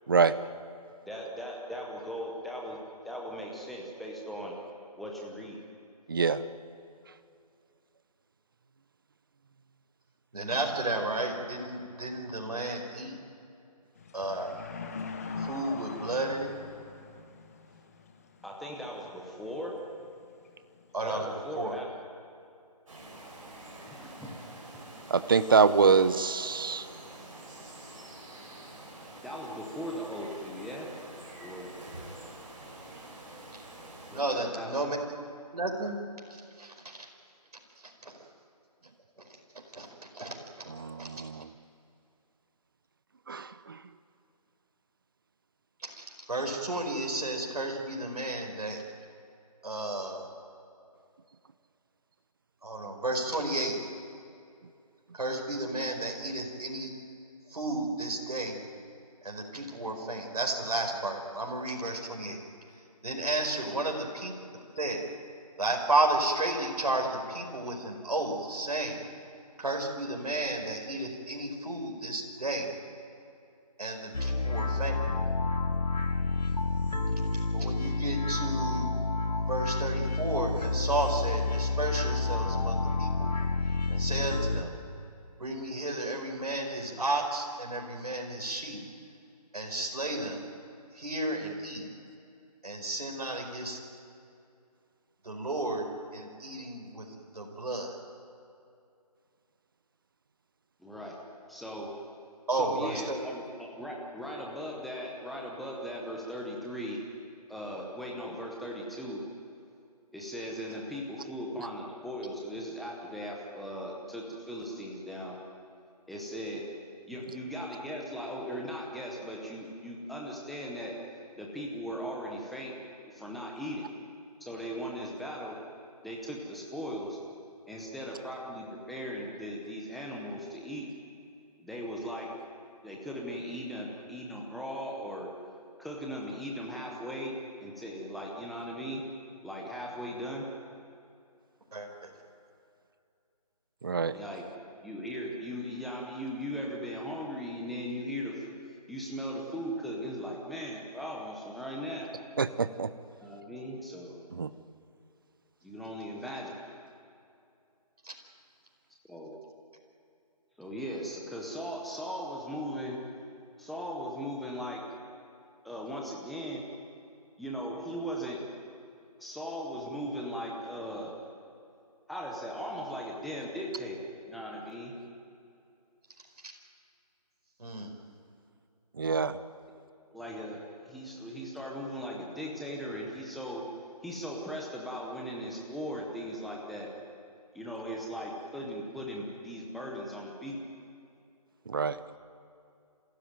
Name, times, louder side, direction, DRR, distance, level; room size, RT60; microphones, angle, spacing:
voice 1, 1.0-4.5 5.0-5.6 18.4-19.7 21.0-21.9 23.9-24.4 29.2-30.9 31.4-31.7 34.1-34.7 63.6-63.7 100.8-101.2 101.5-101.9 102.5-107.0 107.5-109.2 110.1-115.4 116.1-116.6 117.1-121.0 121.4-122.7 123.0-123.9 124.4-125.6 126.0-127.2 127.7-130.9 131.6-132.3 132.8-135.3 135.8-137.3 137.6-139.0 139.4-140.4 144.1-144.4 144.8-148.5 148.9-152.1 153.2-154.1 155.6-156.8 159.1-159.4 160.6-163.0 163.6-164.8 165.6-166.6 167.4-168.4 169.2-171.1 172.1-174.9 180.1-183.6 184.0-186.9 187.5-190.6, equal, ahead, -3 dB, 0.8 m, -38 dB
voice 2, 6.1-6.4 25.1-26.9 40.7-41.5 43.3-43.8 143.8-144.1 152.4-152.9 154.3-154.5 179.0-179.4 191.7-192.0, right 5 dB, 35° right, 14 dB, 0.7 m, -25 dB
voice 3, 10.3-13.2 14.1-14.6 15.4-16.6 20.9-21.3 21.5-21.7 34.1-35.0 35.5-36.0 36.3-37.1 37.8-38.2 39.2-40.7 41.0-41.1 45.8-48.8 49.6-50.3 52.6-53.8 55.1-56.9 57.5-58.6 59.2-62.4 62.7-64.3 64.7-65.0 65.6-69.0 69.6-72.7 73.8-75.0 77.5-79.0 79.5-83.3 83.9-84.7 85.4-88.8 89.5-90.4 90.9-91.8 92.6-93.8 95.2-95.9 96.1-97.1 97.3-98.0 102.5-103.2 141.7-142.1 158.0-158.1 176.4-176.5 177.6-177.9, right 2 dB, 70° right, 1 dB, 5.0 m, -33 dB
sound 1, 13.9-21.8, left 5 dB, 25° left, 1.1 m, -43 dB
sound 2, 22.9-34.2, right 1 dB, 55° right, 5.8 m, -47 dB
sound 3, 74.1-84.6, left 3 dB, 80° left, 2.0 m, -29 dB
27.5 x 15.5 x 9.3 m, 2.5 s
figure-of-eight pair, 165°, 20 cm